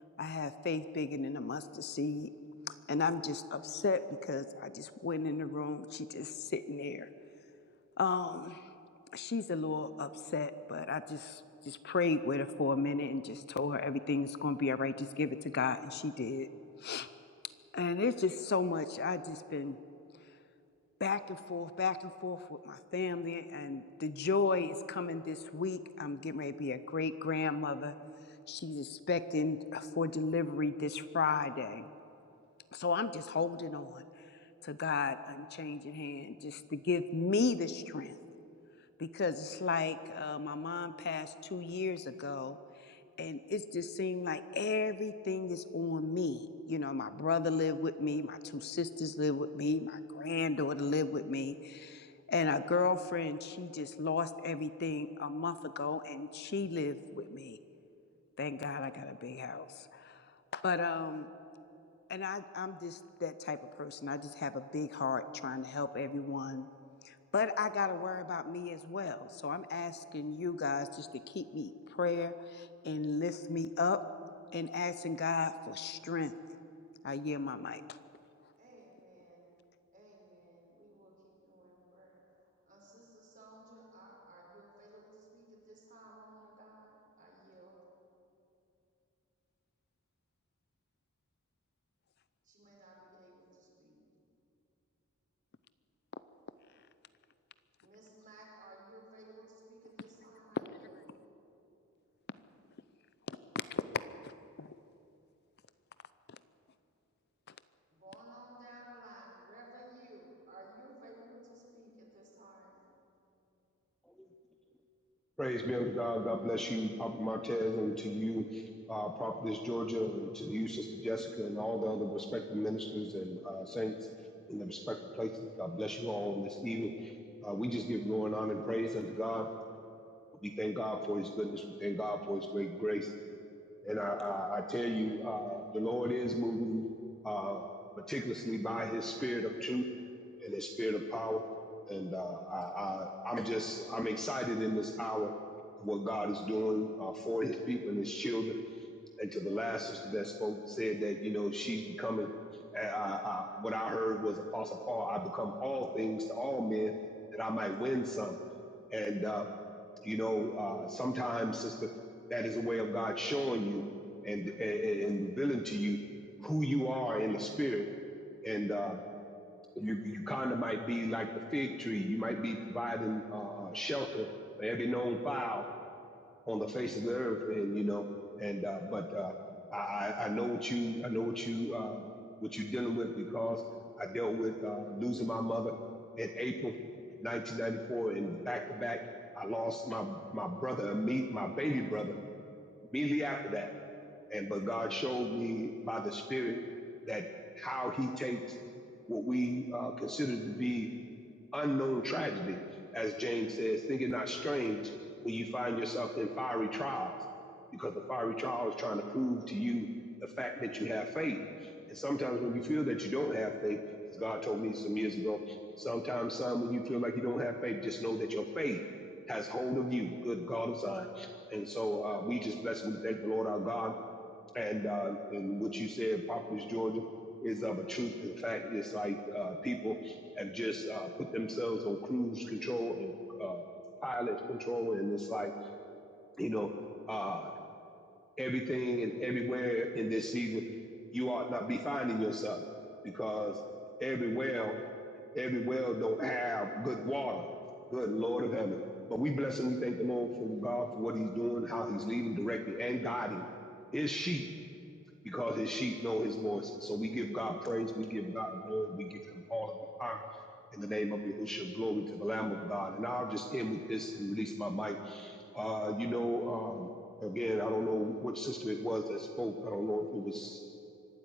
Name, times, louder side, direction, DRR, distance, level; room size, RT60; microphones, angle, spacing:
voice 1, 0.2-2.3 2.9-7.1 8.0-8.7 9.1-16.5 16.8-17.1 17.7-19.8 21.0-27.9 28.5-31.9 32.7-34.0 34.6-38.2 39.0-42.6 42.8-57.6 58.4-60.3 60.5-61.3 62.1-66.7 67.0-74.0 74.5-76.3 77.0-77.8 103.3-103.4 103.7-103.8 104.2-104.3 104.6-104.7, left 4 dB, 50° left, 15 dB, 0.6 m, -34 dB
voice 2, 78.6-79.5 79.9-82.2 82.7-87.8 92.4-94.0 97.8-101.0 108.0-112.9, right 1 dB, 35° right, -2 dB, 5.8 m, -56 dB
voice 3, 115.4-124.1 124.5-127.1 127.4-129.5 130.4-133.1 133.8-136.8 137.2-139.9 140.4-141.4 141.9-145.3 145.8-148.9 149.2-152.3 152.7-156.9 157.3-158.4 158.9-159.5 160.0-161.9 162.3-163.8 164.2-166.0 166.4-167.9 168.4-169.0 169.8-174.3 174.6-175.7 176.5-178.1 178.4-179.4 179.7-182.1 182.4-183.6 184.0-185.8 186.2-186.8 187.2-189.0 189.3-192.2 192.9-193.7 194.3-196.6 197.1-197.3 197.6-198.6 199.1-200.9 201.5-202.6 202.9-204.9 205.2-207.2 207.7-209.9 210.2-213.8 214.1-218.8 219.3-224.0 224.5-227.1 227.4-233.6 234.0-235.5 236.4-236.7 237.1-237.5 238.4-240.7 241.1-242.6 243.0-243.6 244.0-244.8 245.3-247.5 247.9-248.8 249.1-253.5 253.9-254.5 255.2-260.2 260.7-266.9 267.2-270.7, equal, ahead, 3 dB, 0.9 m, -35 dB
24.5 x 12.5 x 9.8 m, 2.7 s
head